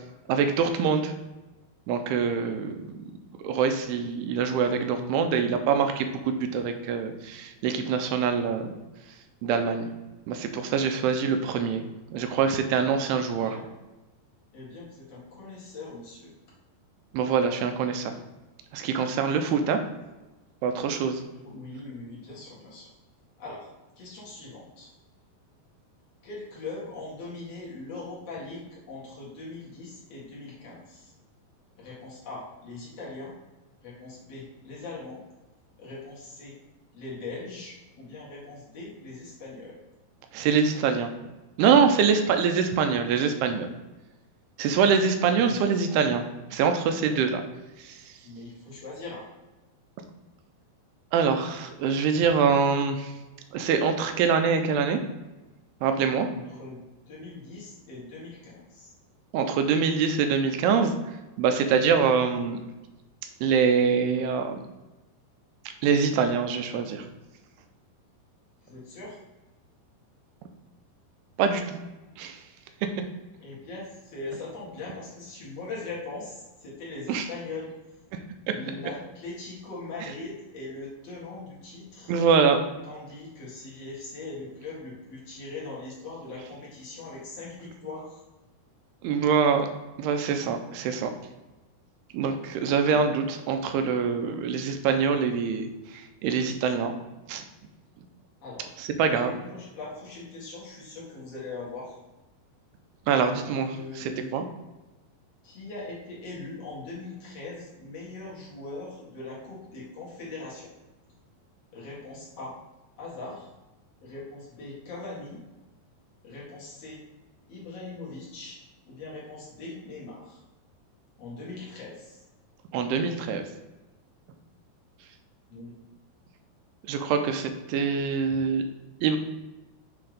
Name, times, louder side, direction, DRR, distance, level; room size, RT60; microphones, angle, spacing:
voice 1, 0.3-1.1 1.9-2.7 3.4-8.7 9.4-9.9 10.3-11.8 12.1-13.6 17.1-18.1 18.7-19.8 20.6-21.2 40.3-41.1 41.6-43.7 44.6-46.2 46.5-47.4 47.8-48.0 51.1-53.1 53.5-55.0 55.8-56.3 59.3-60.9 61.4-62.6 63.4-64.6 65.8-67.1 71.4-71.8 72.2-72.4 77.1-77.3 78.1-78.2 82.1-82.6 89.0-89.7 90.0-91.1 92.1-95.7 96.2-96.9 97.3-97.4 99.0-99.3 103.1-104.5 122.7-123.4 126.9-128.6 129.0-129.2, right 6 dB, 85° right, 6 dB, 2.5 m, -24 dB
voice 2, 14.5-16.3 21.4-22.9 23.4-23.7 24.0-24.9 26.2-31.1 31.8-33.3 33.8-35.2 35.8-36.6 36.9-39.8 45.3-45.6 48.2-49.3 56.3-58.9 68.6-69.2 73.4-77.7 78.5-82.3 82.8-88.2 98.4-98.7 99.1-102.0 103.7-104.3 105.4-110.7 111.7-112.6 113.0-113.5 114.0-115.4 116.2-117.0 117.5-118.6 118.9-120.4 121.2-122.2 125.5-125.7, left 3 dB, 50° left, -6 dB, 2.4 m, -41 dB
7.8 x 3.5 x 5.1 m, 1.1 s
omnidirectional pair, 4.9 m